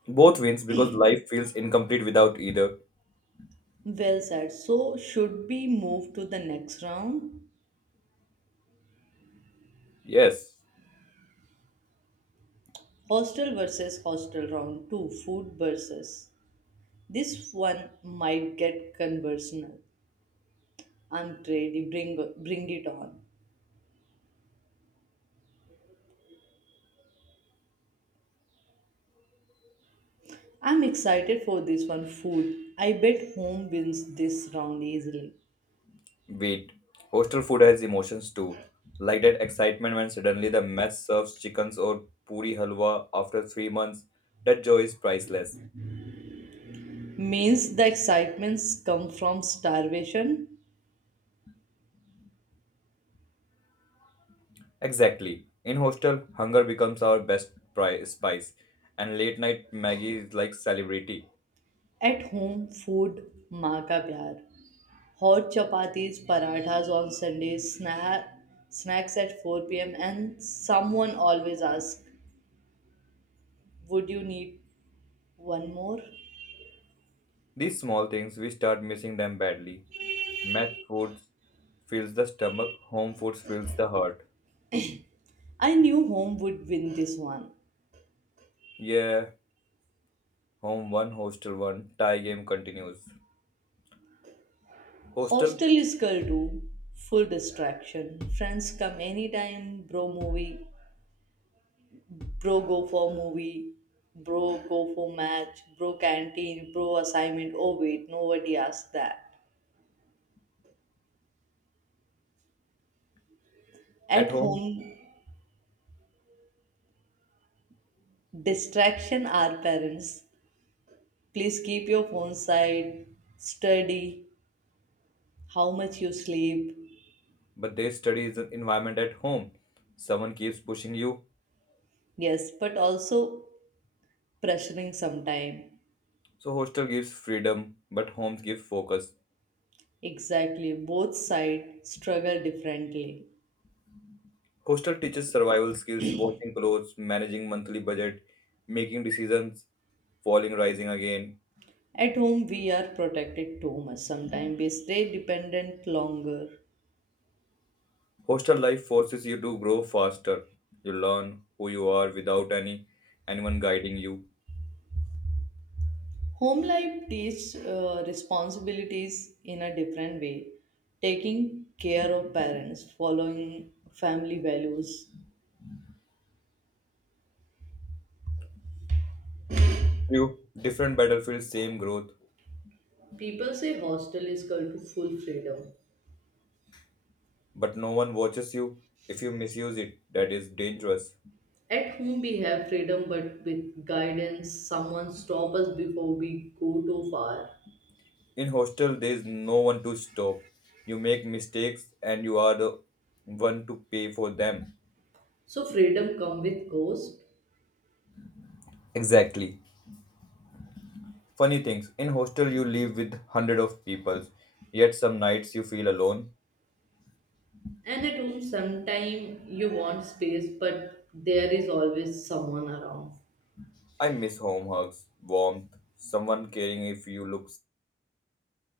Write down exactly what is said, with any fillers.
Both wins because life feels incomplete without either. Well said. So, should we move to the next round? Yes. Hostel versus hostel round two. Food versus. This one might get conversational. I'm ready. Bring, bring it on. I'm excited for this one. Food. I bet home wins this round easily. Wait. Hostel food has emotions too. Like that excitement when suddenly the mess serves chickens or puri halwa after three months. That joy is priceless. Means the excitements come from starvation. Exactly. In hostel, hunger becomes our best pri- spice, and late night Maggie is like celebrity. At home, food, maa ka pyar. Hot chapatis, parathas on Sundays, snack, snacks at four p m. And someone always asks, would you need one more? These small things, we start missing them badly. Mess foods fills the stomach, home foods fills the heart. I knew home would win this one. Yeah, home one, hostel one, tie game continues. Hostel, Hostel is girl too. Full distraction. Friends come anytime, bro movie, bro go for movie, bro go for match, bro canteen, bro assignment. Oh wait, nobody asked that. at At home, home, distraction are parents. Please keep your phone side, study, how much you sleep. but they study is the environment at home. Someone keeps pushing you. Yes, but also pressuring sometime. So hostel gives freedom, but homes give focus. Exactly, both sides struggle differently. Hostel teaches survival skills, washing clothes, managing monthly budget, making decisions, falling, rising again. At home, we are protected too much. Sometimes we stay dependent longer. Hostel life forces you to grow faster. You learn who you are without any anyone guiding you. Home life teaches uh, responsibilities in a different way, taking care of parents, following family values. True. Different battlefields, same growth. People say hostel is equal to full freedom. But no one watches you. If you misuse it, that is dangerous. At home, we have freedom, but with guidance, someone stop us before we go too far. In hostel, there is no one to stop. You make mistakes and you are the one to pay for them. So freedom come with cost. Exactly. Funny things. In hostel, you live with hundred of people. Yet some nights you feel alone. And at home, sometime you want space, but there is always someone around. I miss home hugs, warmth, someone caring if you look.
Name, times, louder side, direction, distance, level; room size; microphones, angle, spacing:
voice 1, 0.1-2.8 3.4-3.5 10.1-10.4 36.3-36.7 37.1-38.6 39.0-42.0 42.3-44.0 44.5-45.5 54.8-55.4 55.6-57.5 57.8-58.4 59.0-61.2 77.6-79.8 80.4-81.2 81.9-84.2 88.8-89.3 90.6-92.9 95.2-95.5 114.1-114.5 127.6-129.5 130.1-131.2 136.4-139.1 144.1-144.2 144.7-148.2 148.7-149.5 150.3-151.3 154.2-154.5 158.3-160.4 160.8-162.8 163.3-164.2 175.1-175.2 175.6-175.8 180.1-182.1 187.6-188.7 189.1-191.1 198.4-200.4 200.9-202.8 203.3-204.7 208.2-208.5 208.9-209.6 209.9-210.0 210.5-214.3 214.7-216.3 217.6-217.7 223.6-223.7 224.0-224.9 225.2-225.6 226.1-227.6, left 2 dB, 25° left, 0.5 m, -27 dB
voice 2, 3.8-7.4 13.1-16.2 17.1-19.8 21.1-23.2 30.3-35.3 38.5-38.6 45.7-50.5 62.0-64.6 65.2-68.4 68.7-72.0 73.8-74.6 75.4-76.7 79.9-80.8 82.4-82.7 83.4-83.8 84.7-85.0 85.6-87.5 88.6-88.8 94.2-94.3 94.7-94.9 95.3-96.7 97.1-100.7 102.1-103.7 104.2-109.2 114.1-115.1 118.3-120.2 121.3-123.1 123.4-124.3 125.5-126.9 132.2-133.5 134.4-135.7 140.0-143.3 146.0-146.3 152.0-156.6 166.4-170.6 171.0-173.7 174.0-175.0 178.9-179.0 179.5-180.1 183.2-185.7 191.7-197.6 205.5-207.2 217.8-223.2, right 3 dB, 40° right, 0.4 m, -29 dB
sound 1, 96.2-97.3 98.2-99.1 100.2-100.9 102.2-102.7, equal, 5° left, 1.2 m, -36 dB
4.1 x 2.5 x 3.0 m
head